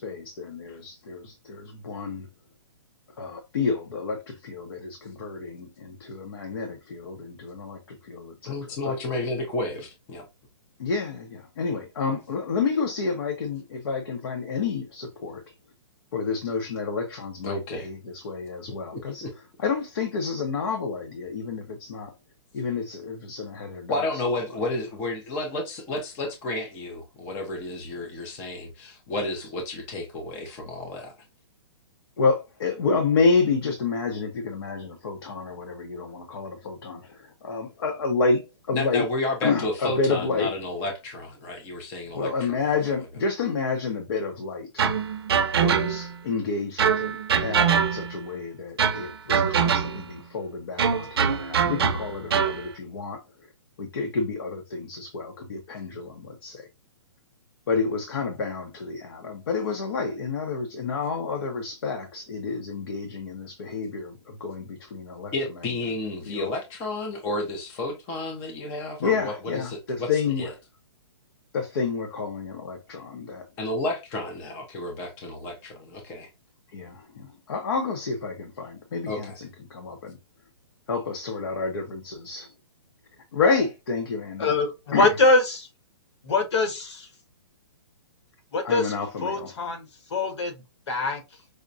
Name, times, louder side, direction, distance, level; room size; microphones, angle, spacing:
voice 1, 0.0-2.3 3.2-8.5 8.8-8.9 10.8-15.4 16.1-19.2 19.6-22.1 22.5-23.9 32.2-39.1 39.4-40.5 42.1-44.9 45.6-53.2 53.8-56.7 57.7-65.3 66.3-66.5 69.0-70.5 71.5-73.5 76.7-80.2 80.9-82.5 83.3-84.5 84.9-85.1 88.6-89.5, left 4 dB, 55° left, 0.8 m, -29 dB
voice 2, 8.4-10.2 17.4-17.9 18.9-19.3 23.9-31.1 38.7-42.6 65.3-70.1 70.4-70.5 73.6-76.3 79.1-79.3, left 2 dB, 15° left, 0.5 m, -31 dB
sound 1, 44.8-46.2 46.8-48.3 48.8-50.1 50.8-52.6, right 7 dB, 60° right, 0.6 m, -23 dB
voice 3, 84.9-85.6 86.2-87.1 88.5-88.9 89.2-90.5 90.9-91.2, left 3 dB, 70° left, 1.3 m, -23 dB
4.9 x 2.2 x 2.6 m
hypercardioid pair, 170°, 15 cm